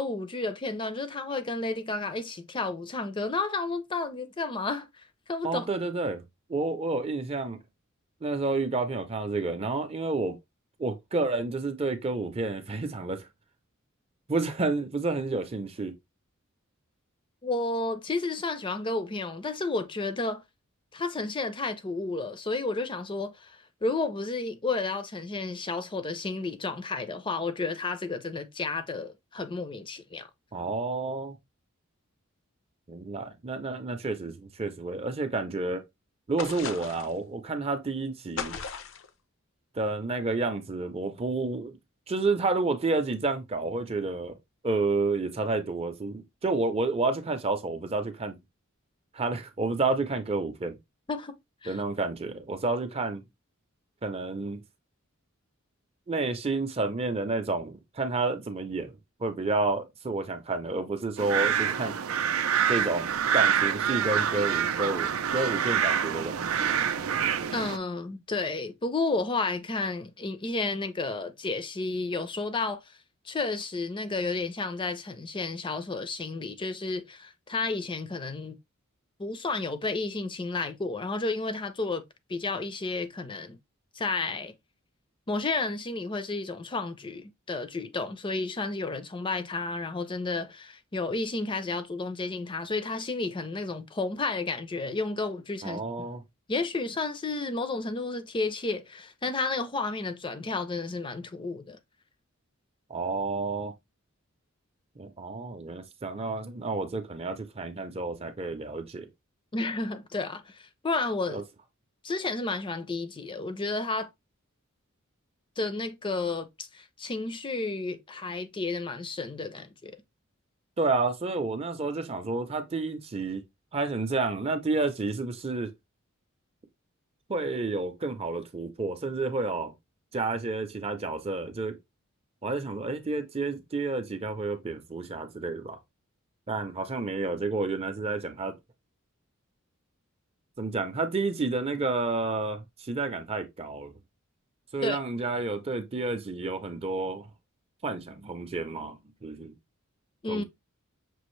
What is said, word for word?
舞剧的片段，就是他会跟 Lady Gaga 一起跳舞唱歌，那我想说到底干嘛？看不懂。哦，对对对，我我有印象，那时候预告片有看到这个，然后因为我我个人就是对歌舞片非常的不是很不是很有兴趣。我其实算喜欢歌舞片哦，但是我觉得它呈现的太突兀了，所以我就想说，如果不是为了要呈现小丑的心理状态的话，我觉得他这个真的加的很莫名其妙。哦，原来那那那确实确实会，而且感觉如果是我啊，我我看他第一集的那个样子，我不就是他如果第二集这样搞，我会觉得呃也差太多了，是就我我我要去看小丑，我不是要去看他的，我不是要去看歌舞片的那种感觉，我是要去看可能内心层面的那种，看他怎么演，会比较是我想看的，而不是说去看这种感情戏跟歌舞歌舞歌舞片感觉的东西。嗯，对。不过我后来看一一些那个解析，有说到，确实那个有点像在呈现小丑的心理，就是他以前可能不算有被异性青睐过，然后就因为他做了比较一些可能在某些人心里会是一种创举的举动，所以算是有人崇拜他，然后真的有异性开始要主动接近他，所以他心里可能那种澎湃的感觉，用歌舞剧呈现。哦，也许算是某种程度是贴切，但他那个画面的转跳真的是蛮突兀的。哦，哦，原来是这样，那那我这可能要去看一看之后才可以了解。对啊，不然我之前是蛮喜欢第一集的，我觉得他的那个情绪还叠得蛮深的感觉。对啊，所以我那时候就想说，他第一集拍成这样，那第二集是不是会有更好的突破，甚至会有加一些其他角色？就是我还在想说，哎，第二第第二集该会有蝙蝠侠之类的吧？但好像没有，结果原来是在讲他怎么讲，他第一集的那个期待感太高了，所以让人家有对第二集有很多幻想空间嘛，是不是？嗯。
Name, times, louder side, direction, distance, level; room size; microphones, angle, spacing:
voice 1, 0.0-4.9 5.3-5.7 17.4-20.4 20.9-30.3 51.1-51.3 51.6-51.8 67.5-72.8 73.3-78.6 79.2-82.0 82.3-83.6 83.9-84.5 85.3-96.1 96.5-101.8 109.5-111.4 112.0-114.1 115.6-119.9 144.8-145.0 150.2-150.4, left 3 dB, 25° left, 0.5 m, -32 dB
voice 2, 5.4-6.2 6.5-7.6 8.2-10.3 10.8-13.3 14.3-15.9 30.5-31.4 32.9-35.8 36.3-38.6 39.7-41.8 42.1-44.4 44.6-48.4 49.1-50.8 51.7-53.2 54.0-54.6 56.1-61.9 62.7-66.8 95.6-96.2 102.9-103.7 105.0-109.1 111.3-111.4 120.8-123.4 123.7-125.7 127.3-129.7 130.1-131.8 132.4-135.8 136.5-138.5 140.6-143.9 144.7-147.3 147.8-149.0 149.2-149.5 150.3-150.4, right 3 dB, 30° right, 0.6 m, -30 dB
sound 1, 36.4-37.2 38.4-39.1, left 5 dB, 65° left, 0.6 m, -36 dB
Nesting Rooks, 61.2-67.8, right 8 dB, 80° right, 0.5 m, -26 dB
6.1 x 2.5 x 3.1 m
head